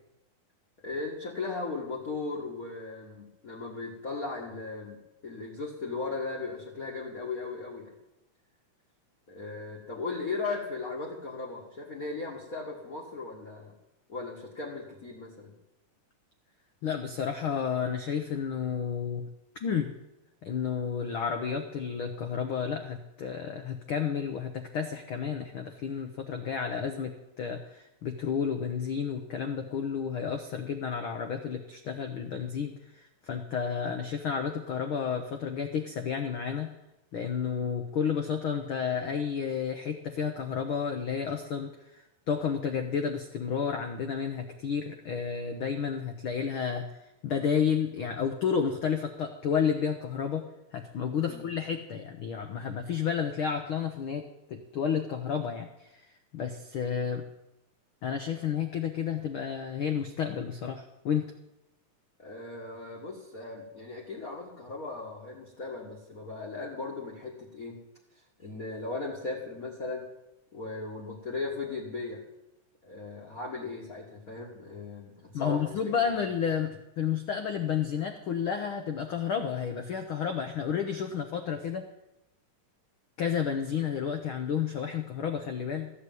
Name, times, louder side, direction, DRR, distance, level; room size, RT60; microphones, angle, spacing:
voice 1, 0.8-7.9 9.3-13.7 14.1-15.5 51.2-51.4 62.2-67.8 68.4-70.1 70.5-72.2 72.8-76.2, left 3 dB, 35° left, 0 dB, 1.7 m, -37 dB
voice 2, 16.8-19.2 19.6-19.9 20.4-36.7 37.1-46.9 47.2-50.5 50.7-56.1 56.3-57.2 58.0-61.3 75.3-81.8 83.2-85.9, left 7 dB, 85° left, 5 dB, 1.1 m, -31 dB
15.0 x 6.6 x 9.2 m, 0.93 s
omnidirectional pair, 3.7 m